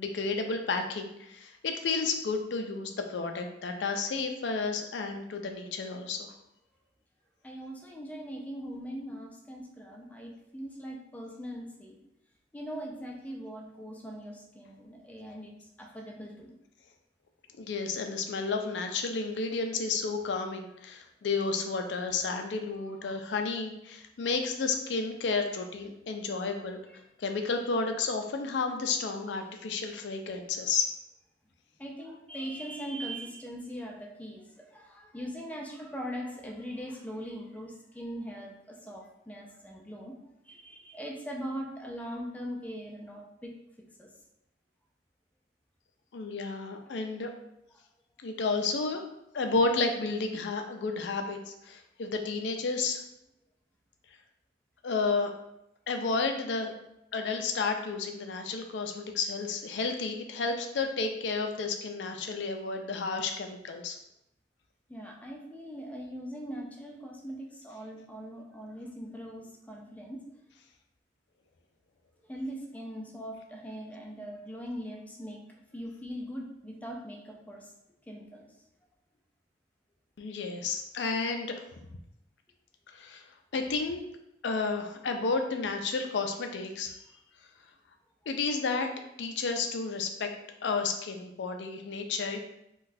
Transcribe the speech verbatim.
degradable packing. It feels good to use the product that are safe for us and to the nature also. I also enjoy making homemade mask and scrub. It feels like personal and safe. You know exactly what goes on your skin and it's affordable too. Yes, and the smell of natural ingredients is so calming. The rose water, sandalwood, or honey makes the skin care routine enjoyable. Chemical products often have the strong artificial fragrances. I think patience and consistency are the keys. Using natural products every day slowly improves skin health, softness, and glow. It's about a long term care, not quick fixes. Yeah, and it also about like building ha- good habits. If the teenagers uh, avoid the adults start using the natural cosmetics health, healthy, it helps them take care of their skin naturally, avoid the harsh chemicals. Yeah, I feel uh, using natural cosmetics all, all, always improves confidence. Healthy skin, soft hair, and uh, glowing lips make you feel good without makeup or s- chemicals. Yes, and I think uh, about the natural cosmetics, it is that teach us to respect our skin, body, nature.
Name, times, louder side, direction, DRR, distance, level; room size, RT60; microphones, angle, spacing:
voice 1, 0.0-6.3 17.6-26.8 27.2-30.9 46.1-47.3 48.2-49.0 49.3-53.0 54.8-55.3 55.9-56.7 57.1-64.0 80.2-81.6 82.9-83.2 83.5-84.1 84.4-86.9 88.3-88.9 89.2-90.3 90.6-92.4, left 4 dB, 80° left, 5 dB, 0.4 m, -31 dB
voice 2, 7.4-12.0 12.5-16.5 23.1-23.2 26.9-27.0 30.5-30.7 31.8-40.1 40.4-43.5 44.0-44.1 64.9-70.2 72.3-75.4 75.7-77.7 78.1-78.5, equal, 10° left, -1 dB, 0.4 m, -41 dB
3.8 x 2.3 x 2.6 m, 0.83 s
head